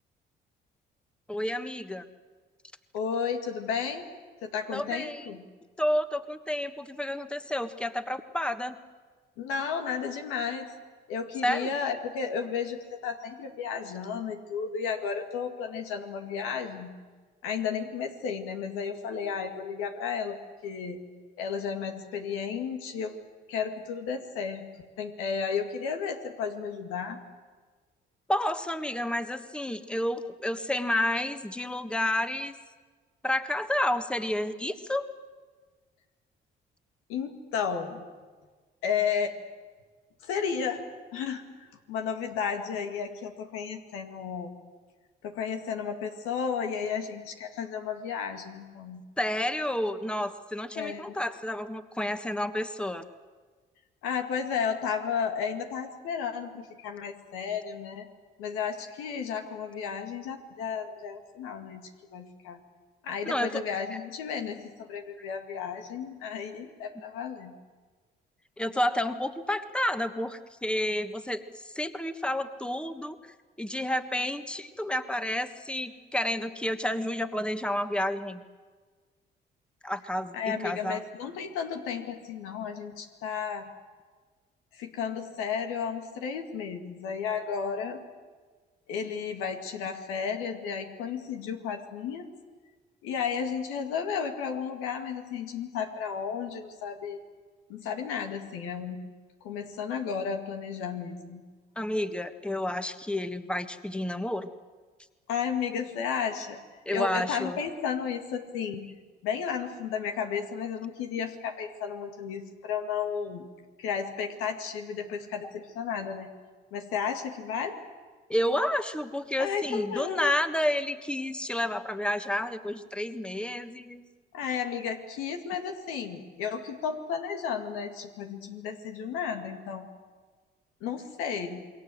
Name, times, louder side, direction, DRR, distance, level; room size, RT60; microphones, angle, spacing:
voice 1, 1.3-2.1 4.7-5.3 5.8-8.8 11.4-11.7 28.3-32.6 33.2-35.1 49.2-53.1 63.2-63.6 68.6-78.4 79.8-81.0 101.8-104.5 106.8-107.6 118.3-124.0, left 1 dB, 5° left, 9 dB, 1.4 m, -30 dB
voice 2, 2.9-4.1 4.4-5.4 9.4-10.7 11.1-17.0 17.4-21.0 21.4-23.1 23.5-27.2 37.1-38.1 38.8-39.4 40.2-40.8 41.1-41.5 41.9-44.6 45.2-49.0 50.7-51.2 54.0-58.1 58.4-62.6 63.0-67.5 80.3-83.7 84.7-88.0 88.9-92.3 93.0-97.2 97.7-99.0 99.4-101.4 105.3-106.6 106.9-108.9 109.2-113.5 113.8-116.3 116.7-117.8 119.4-120.3 124.3-129.9 130.8-131.6, left 6 dB, 90° left, 5 dB, 2.1 m, -33 dB
28.0 x 21.5 x 7.8 m, 1.5 s
supercardioid pair, 70°, 21 cm